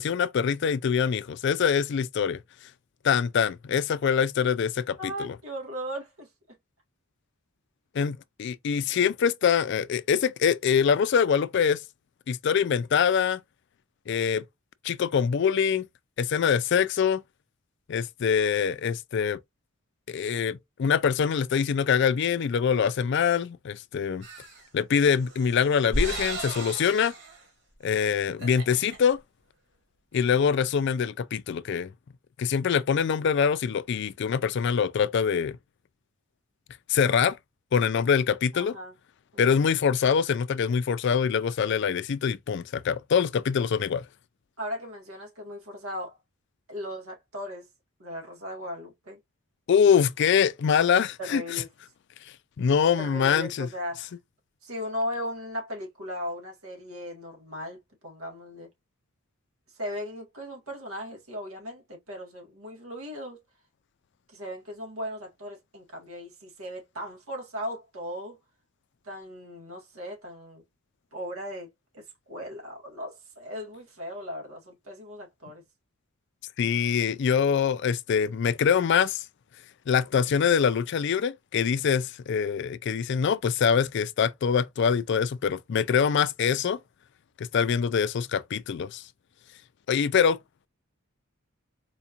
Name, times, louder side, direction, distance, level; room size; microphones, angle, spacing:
voice 1, 0.0-2.4 3.0-5.0 5.2-5.3 7.9-11.8 12.3-13.4 14.1-14.4 14.8-15.9 16.2-17.2 17.9-19.4 20.1-24.2 24.7-27.1 27.8-29.2 30.1-31.9 32.4-35.6 36.9-37.4 37.7-38.8 39.4-44.0 49.7-51.4 52.6-53.7 76.6-79.2 79.9-86.8 87.4-89.0 89.9-90.4, left 7 dB, 55° left, 0.3 m, -24 dB
voice 2, 5.0-6.3 38.5-38.9 39.3-39.5 44.6-46.2 46.7-47.7 48.0-49.2 51.2-51.7 53.0-54.1 54.6-58.7 59.7-63.4 64.3-68.4 69.0-70.6 71.1-71.7 71.9-72.0 72.3-75.6, equal, 80° right, 1.7 m, -37 dB
sound 1, 24.2-24.7 25.2-27.4 27.8-28.0 28.3-29.0, right 1 dB, 55° right, 1.6 m, -34 dB
4.3 x 2.4 x 2.8 m
head